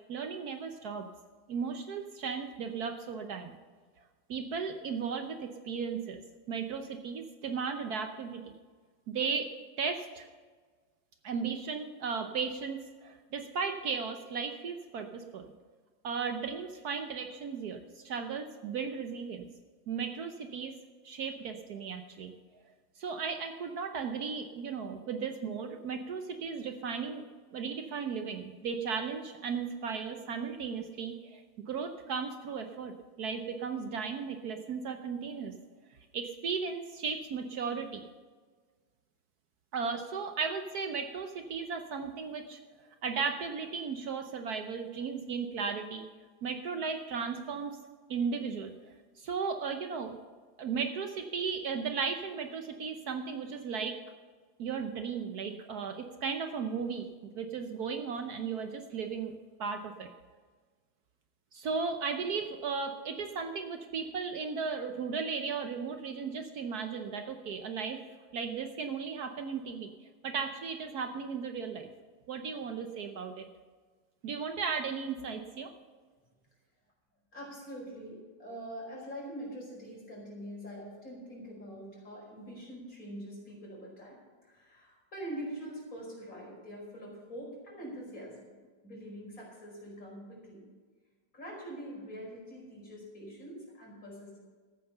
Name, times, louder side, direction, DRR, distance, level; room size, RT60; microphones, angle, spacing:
voice 1, 0.1-1.1 1.5-3.6 4.3-6.2 6.5-8.4 9.1-10.3 11.2-15.5 16.0-19.5 19.9-20.8 21.0-22.3 23.0-27.2 27.5-35.5 36.1-38.0 39.7-42.6 43.0-46.0 46.4-47.8 48.1-48.7 49.2-50.2 50.6-54.0 54.6-60.1 61.5-68.0 68.3-69.9 70.2-71.9 72.3-73.4 74.2-75.7, right 5 dB, 60° right, 6 dB, 1.2 m, -36 dB
voice 2, 77.3-88.6 88.8-90.6 91.3-94.4, equal, 45° left, -3 dB, 5.4 m, -44 dB
13.5 x 9.1 x 6.7 m, 1.5 s
omnidirectional pair, 2.0 m